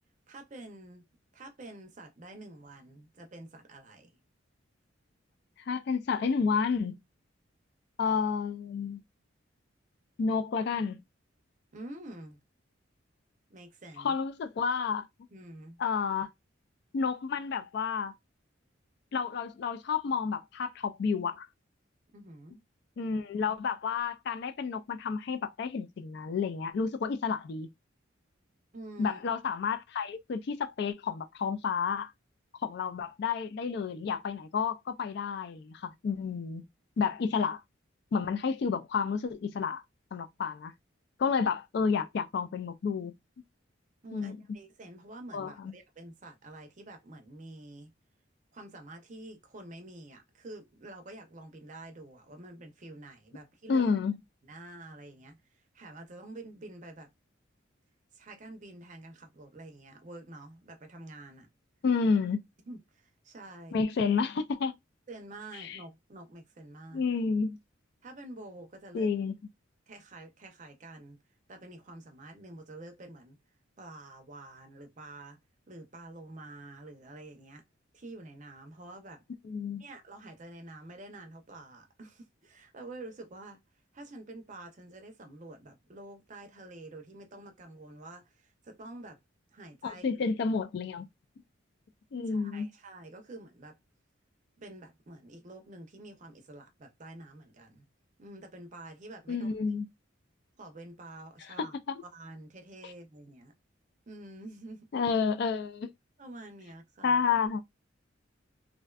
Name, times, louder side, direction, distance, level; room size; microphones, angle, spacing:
voice 1, 0.3-1.0 1.3-4.2 11.7-12.4 13.5-14.1 15.3-15.8 22.1-22.6 28.7-29.2 44.0-47.9 48.5-53.9 54.4-57.1 58.1-61.5 62.7-63.8 65.1-67.1 68.0-69.1 69.9-71.2 71.5-73.4 73.8-75.4 75.7-77.6 77.9-79.2 79.8-83.6 83.9-89.2 89.5-90.1 92.3-93.8 94.6-97.9 98.2-99.5 100.6-101.8 102.0-103.5 104.1-104.9 106.2-107.2, right 2 dB, 40° right, 0.5 m, -48 dB
voice 2, 5.7-7.0 8.0-9.0 10.2-11.0 14.0-15.1 15.8-16.3 16.9-18.1 19.1-21.4 23.0-27.7 29.0-32.1 32.6-36.7 37.0-37.6 38.1-39.8 40.1-40.7 41.2-43.1 44.1-44.4 45.3-45.7 53.7-54.2 61.8-62.4 63.7-64.7 65.5-65.8 66.9-67.6 68.9-69.3 79.4-79.8 89.8-91.1 92.1-92.7 99.3-99.9 101.6-102.0 104.9-105.9 107.0-107.6, left 5 dB, 55° left, 0.3 m, -30 dB
2.5 x 2.2 x 2.3 m
head